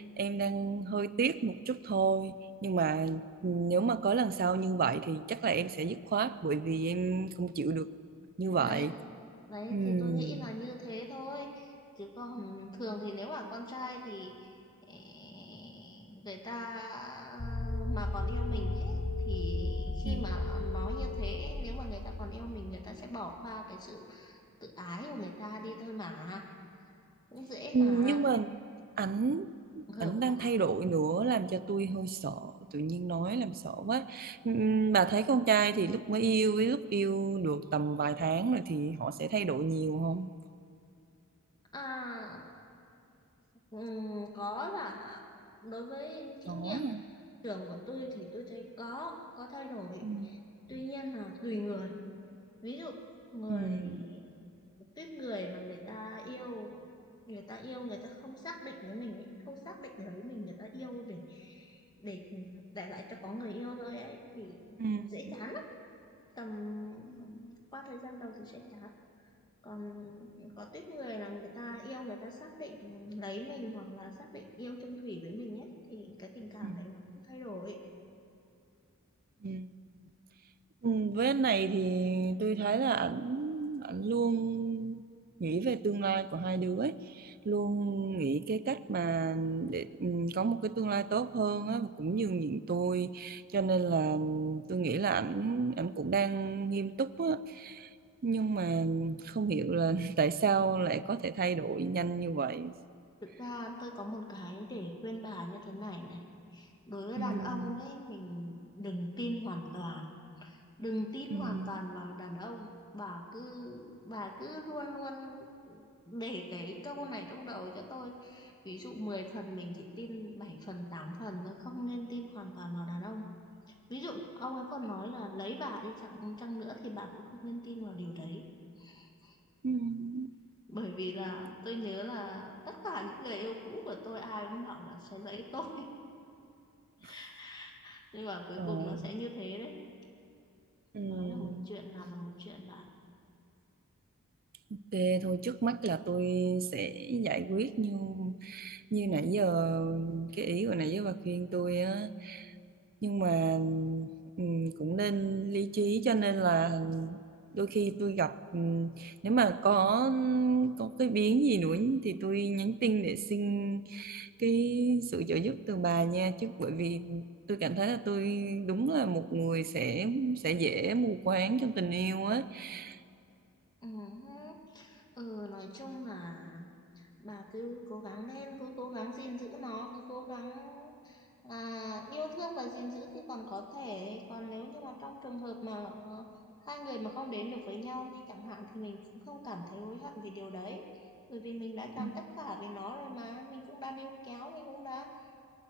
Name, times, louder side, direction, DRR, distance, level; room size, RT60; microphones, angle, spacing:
voice 1, 0.0-2.3 2.6-7.9 8.4-8.9 9.7-10.5 20.0-20.2 27.7-28.5 29.0-29.5 29.7-40.3 46.5-47.0 50.0-50.3 53.5-54.0 64.8-65.1 76.6-76.8 79.4-79.7 80.8-85.0 85.4-97.9 98.2-102.7 107.2-107.8 111.3-111.8 129.6-130.3 138.6-139.1 140.9-141.7 144.7-152.5 153.0-154.1 154.4-157.2 157.5-167.2 167.5-173.0 192.0-192.1, right 4 dB, 40° right, 16 dB, 0.5 m, -31 dB
voice 2, 9.5-14.6 14.9-19.0 19.2-26.5 27.3-28.2 29.9-30.5 41.7-42.5 43.7-45.2 45.6-46.9 47.4-50.4 50.7-52.0 52.6-53.0 53.3-54.5 55.0-56.9 57.3-65.7 66.4-68.9 69.6-77.8 103.2-106.2 106.5-123.3 123.7-128.4 128.8-129.4 130.7-136.0 137.0-139.8 141.0-142.9 173.8-186.3 186.6-190.8 191.3-195.1, left 1 dB, 20° left, 3 dB, 1.9 m, -42 dB
sound 1, 17.4-22.4, left 2 dB, 60° left, 1.9 m, -34 dB
23.0 x 17.5 x 7.4 m, 2.6 s
head